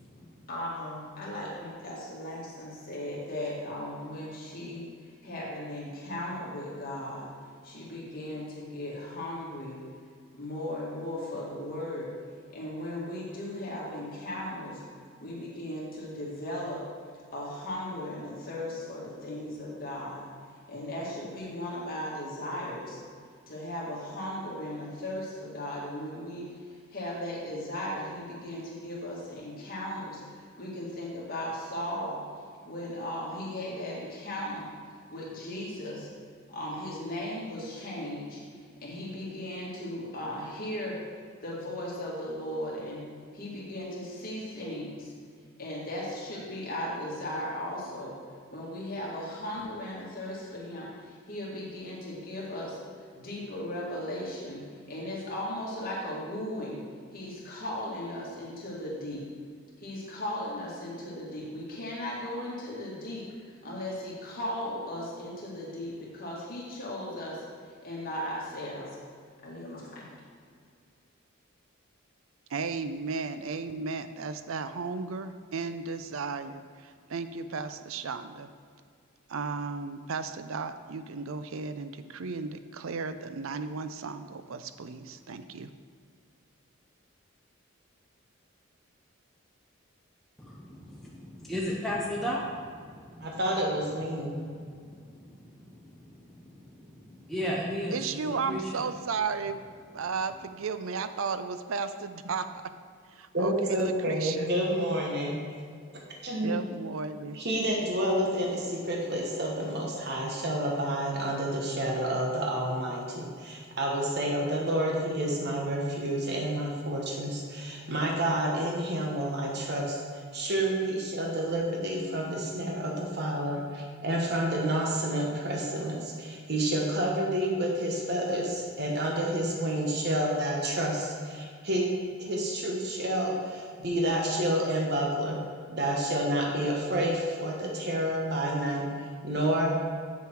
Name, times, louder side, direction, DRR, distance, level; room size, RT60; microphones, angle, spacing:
voice 1, 0.5-7.3 7.6-9.8 10.3-12.1 12.5-14.8 15.2-16.8 17.3-20.3 20.7-23.0 23.5-32.3 32.6-34.7 35.1-36.1 36.5-38.4 38.8-41.0 41.4-43.1 43.3-45.1 45.6-48.2 48.5-52.8 53.1-56.8 57.1-59.2 59.8-67.4 67.8-68.9 69.4-70.1, left 1 dB, 45° left, -5 dB, 2.1 m, -37 dB
voice 2, 72.5-78.5 79.3-85.7 97.9-99.6 99.9-102.7 103.1-104.5 106.4-107.4, right 4 dB, 80° right, 11 dB, 0.5 m, -34 dB
voice 3, 90.4-93.4 94.1-98.0 98.2-98.8, equal, ahead, -5 dB, 0.8 m, -36 dB
voice 4, 93.2-94.3 103.3-105.4 106.2-106.5 107.3-120.0 120.3-131.9 132.2-135.4 135.7-139.7, right 1 dB, 50° right, -1 dB, 1.3 m, -29 dB
7.7 x 7.1 x 4.5 m, 2.1 s
head